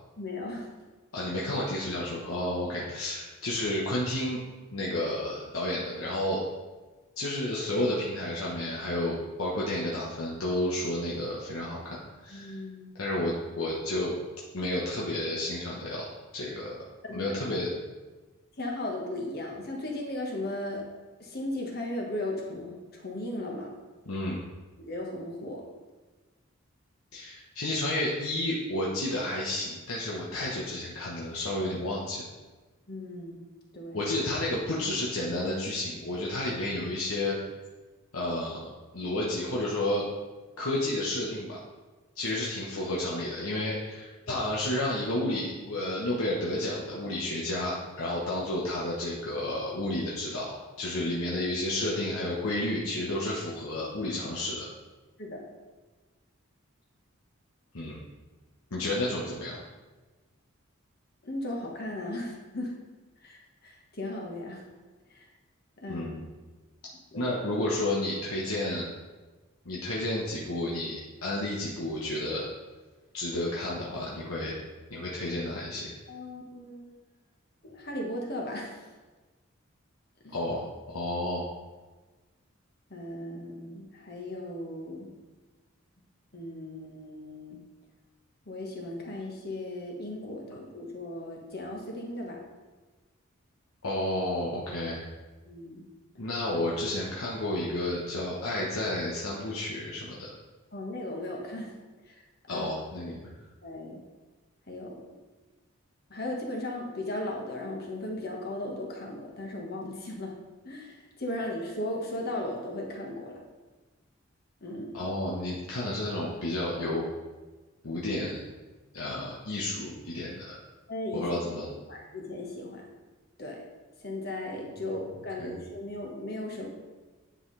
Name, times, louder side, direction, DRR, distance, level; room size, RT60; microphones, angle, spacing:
voice 1, 0.2-0.7 12.3-12.9 17.1-17.4 18.6-20.8 21.2-23.7 24.8-25.6 32.9-33.4 33.7-34.0 44.3-44.5 55.2-55.4 61.2-62.7 63.2-64.6 65.8-66.1 67.1-67.2 76.1-76.8 77.6-78.7 80.2-80.3 82.9-85.1 86.3-87.6 88.5-92.4 95.4-95.8 100.7-101.7 102.5-102.7 103.6-104.0 104.7-104.9 106.1-110.3 110.6-113.4 114.6-115.1 115.9-116.0 120.9-121.3 121.9-122.8 123.4-123.6 124.0-126.7, left 1 dB, 45° left, 0 dB, 1.4 m, -36 dB
voice 2, 1.1-4.4 4.7-6.4 7.2-12.6 13.0-14.1 14.5-16.1 16.3-16.8 17.1-17.7 24.1-24.4 27.1-32.2 33.9-37.4 38.1-40.1 40.6-41.6 42.2-54.7 57.7-58.0 58.7-59.6 65.9-66.2 67.2-68.9 69.6-72.5 73.1-74.6 74.9-76.0 80.3-81.5 93.8-95.0 96.2-100.3 102.5-103.3 114.9-117.0 117.8-118.4 118.9-120.6 121.1-121.7 124.8-125.0 125.4-125.6, left 1 dB, 85° left, -5 dB, 1.2 m, -31 dB
10.0 x 5.6 x 3.3 m, 1.2 s
head